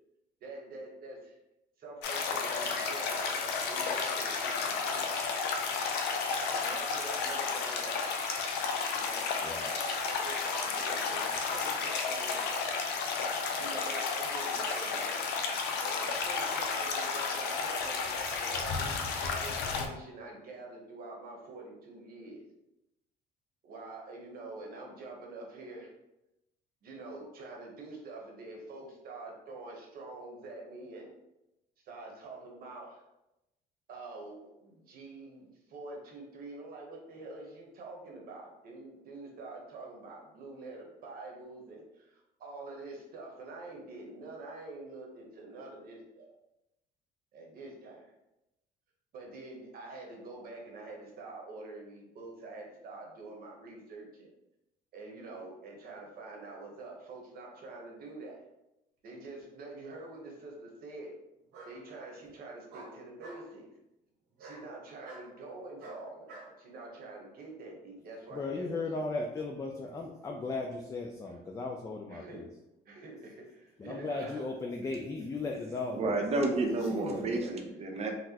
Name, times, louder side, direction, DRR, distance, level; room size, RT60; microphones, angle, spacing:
voice 1, 0.4-1.4 1.8-5.0 6.5-8.1 8.9-9.2 9.7-12.8 13.5-15.3 15.8-22.4 23.6-25.9 26.8-31.1 31.8-33.0 33.9-46.3 47.3-48.1 49.1-54.3 54.9-58.4 59.0-61.1 61.6-63.7 64.4-68.8 72.1-72.4 72.9-74.4 76.8-77.5, right 2 dB, 60° right, 0 dB, 0.9 m, -46 dB
sound 1, 2.0-19.9, left 5 dB, 80° left, 0.5 m, -32 dB
voice 2, 9.4-9.7 68.3-72.5 73.8-76.2 76.8-77.6, left 3 dB, 20° left, 1 dB, 0.3 m, -37 dB
Bark, 59.5-60.0 61.5-61.7 62.7-63.4 64.4-64.6 65.0-65.3 65.8-66.5, right 2 dB, 85° right, 1.2 m, -48 dB
voice 3, 76.0-78.1, right 2 dB, 40° right, 3 dB, 0.6 m, -30 dB
4.0 x 2.1 x 2.8 m, 0.91 s
cardioid pair, 110°, 17 cm